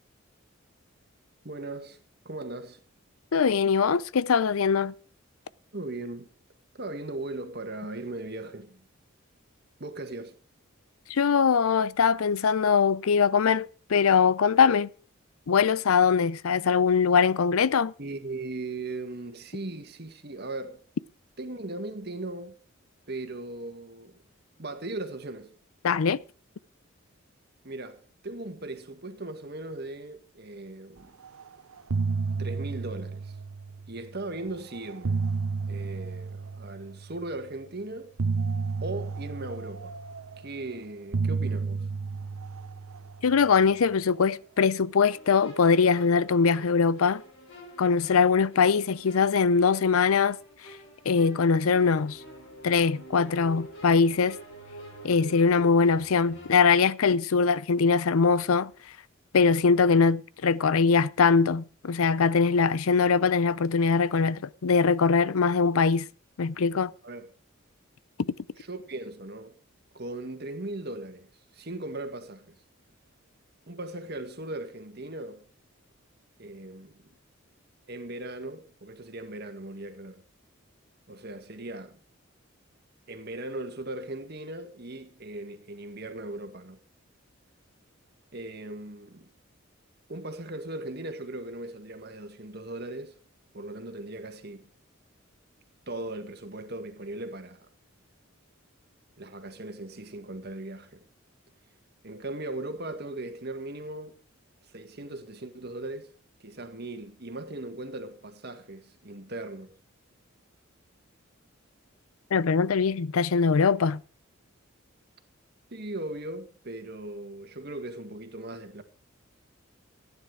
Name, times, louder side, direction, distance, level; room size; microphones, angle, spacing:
voice 1, 1.4-2.0 2.3-2.8 5.7-6.3 6.8-8.8 9.8-10.4 18.0-20.8 21.4-22.6 23.1-24.2 24.6-25.5 27.6-31.2 32.4-33.4 33.9-35.2 35.7-38.1 38.8-40.0 40.4-41.9 67.0-67.3 68.6-69.6 69.9-72.6 73.7-75.5 76.4-77.1 77.9-80.2 81.1-82.0 83.1-86.8 88.3-89.3 90.1-93.2 93.5-94.6 95.9-97.7 99.2-101.0 102.0-104.2 104.7-106.1 106.4-109.8 115.7-118.8, right 2 dB, 50° right, 1.7 m, -38 dB
voice 2, 3.3-4.9 11.1-14.9 15.5-17.9 25.8-26.2 43.2-47.2 47.8-50.4 51.1-52.2 52.6-54.4 55.0-58.7 59.3-66.1 66.4-66.9 112.3-114.0, left 5 dB, 85° left, 0.5 m, -22 dB
sound 1, 31.2-31.5 31.7-34.1 34.7-37.2 38.2-40.6 41.1-43.7, right 4 dB, 85° right, 0.7 m, -31 dB
sound 2, 45.1-56.5, right 1 dB, 55° left, 4.0 m, -47 dB
15.0 x 9.8 x 4.9 m
head